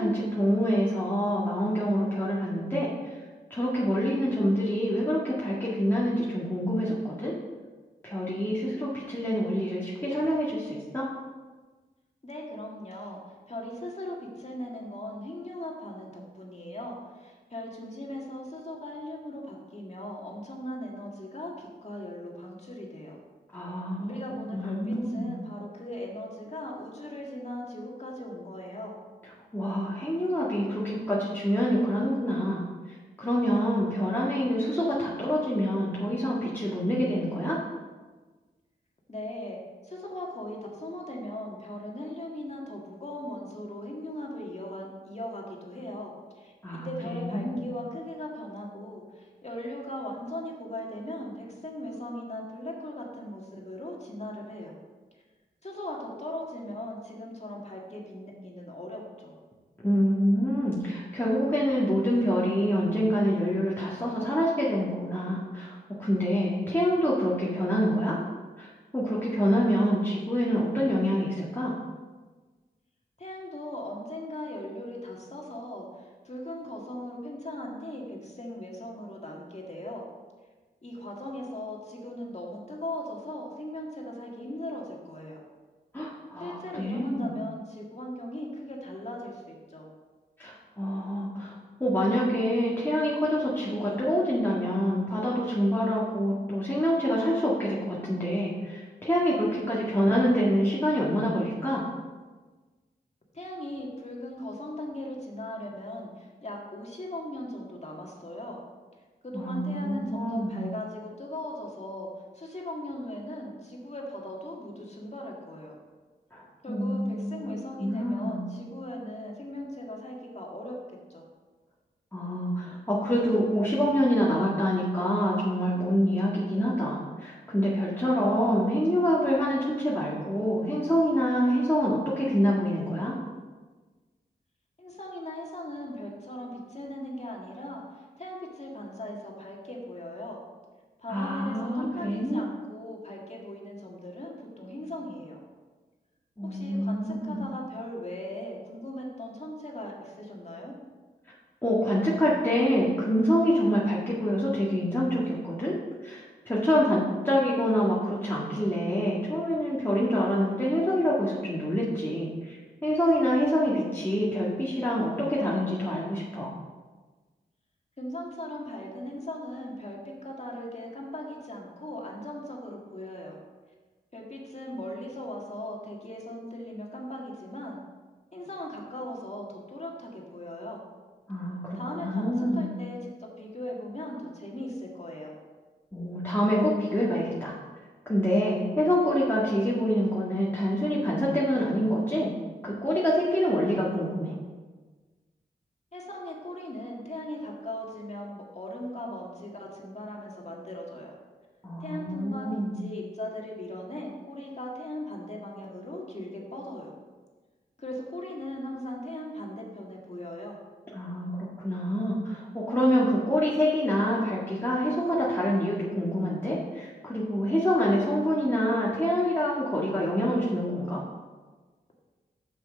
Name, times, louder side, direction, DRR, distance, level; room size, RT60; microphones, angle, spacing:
voice 1, 0.0-2.9 3.5-7.3 8.0-11.1 23.5-24.2 24.5-25.3 29.5-32.6 32.9-37.6 46.6-47.7 59.8-68.2 68.6-71.8 85.9-87.3 90.4-101.9 109.3-110.7 116.3-117.4 117.8-118.5 122.1-133.2 141.1-142.4 146.4-147.5 151.6-155.8 156.0-166.5 181.3-182.7 185.9-187.5 188.1-192.3 192.6-194.4 201.6-202.9 210.9-211.3 211.6-221.0, equal, 10° left, -7 dB, 1.7 m, -26 dB
voice 2, 12.2-23.2 24.0-29.0 39.1-46.5 46.8-54.8 55.6-59.3 73.2-80.1 80.8-85.4 86.4-89.9 103.3-108.6 109.2-115.8 116.6-121.2 134.8-140.4 141.0-145.4 146.4-150.7 168.0-173.4 174.1-177.8 178.3-180.8 181.7-185.3 195.9-201.1 201.8-206.9 207.8-210.6, left 1 dB, 40° left, -1 dB, 1.9 m, -39 dB
6.4 x 6.0 x 5.0 m, 1.3 s
cardioid pair, 50°, 18 cm